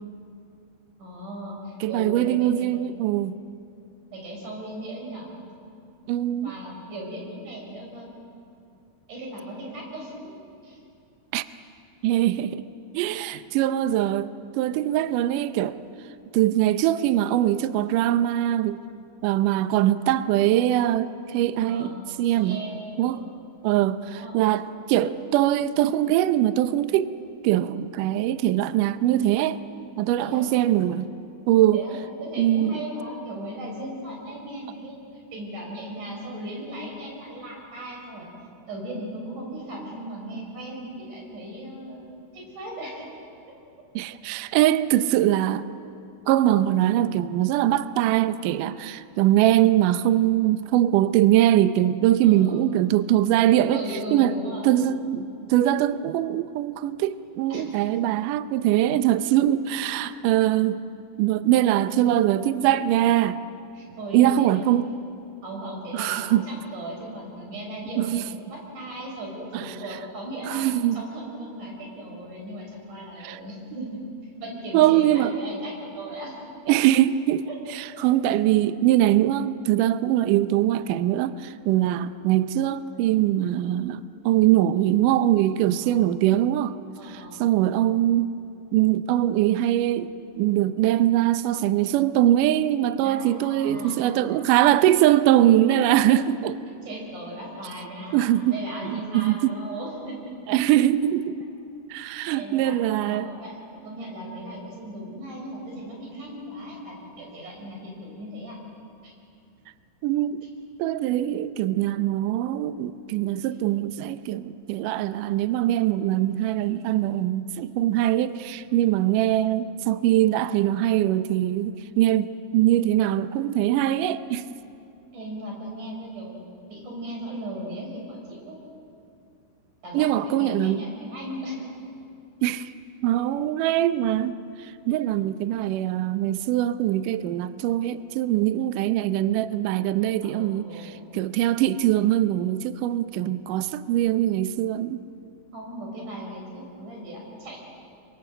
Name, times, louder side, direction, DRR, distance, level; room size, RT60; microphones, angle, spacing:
voice 1, 1.0-2.7 4.1-5.3 6.4-8.1 9.1-10.3 10.6-10.8 21.6-22.0 22.3-23.3 24.0-24.4 30.2-30.5 31.7-31.9 32.2-38.3 38.7-43.1 52.2-52.6 53.7-54.7 57.5-57.9 61.5-62.1 62.9-63.1 63.7-64.7 65.4-70.7 70.9-74.0 74.4-76.6 77.5-77.6 85.8-86.0 87.0-87.4 93.0-95.1 95.5-95.8 96.7-100.3 101.9-103.6 103.8-108.6 109.0-109.1 125.1-126.4 126.7-128.6 129.8-131.6 140.2-141.0 145.5-147.6, right 1 dB, 50° right, -1 dB, 6.8 m, -37 dB
voice 2, 1.8-3.3 6.1-6.5 11.3-11.4 12.0-12.6 12.9-14.3 14.5-15.8 16.3-18.8 19.2-21.9 22.2-22.6 23.0-23.2 23.6-27.1 27.4-29.6 30.0-31.1 31.5-31.8 32.4-32.8 44.0-45.6 46.3-53.8 54.1-54.4 54.6-60.8 61.2-63.4 64.1-64.9 65.9-66.4 68.0-68.3 69.5-69.7 70.4-71.0 73.2-73.4 74.7-75.3 76.7-86.8 87.0-88.3 88.7-96.6 98.1-99.5 100.5-101.4 101.9-103.3 110.0-110.4 110.8-124.5 129.9-130.8 132.4-132.7 133.0-145.0, right 13 dB, 80° right, 12 dB, 1.9 m, -22 dB
27.0 x 24.0 x 7.7 m, 2.6 s
omnidirectional pair, 4.6 m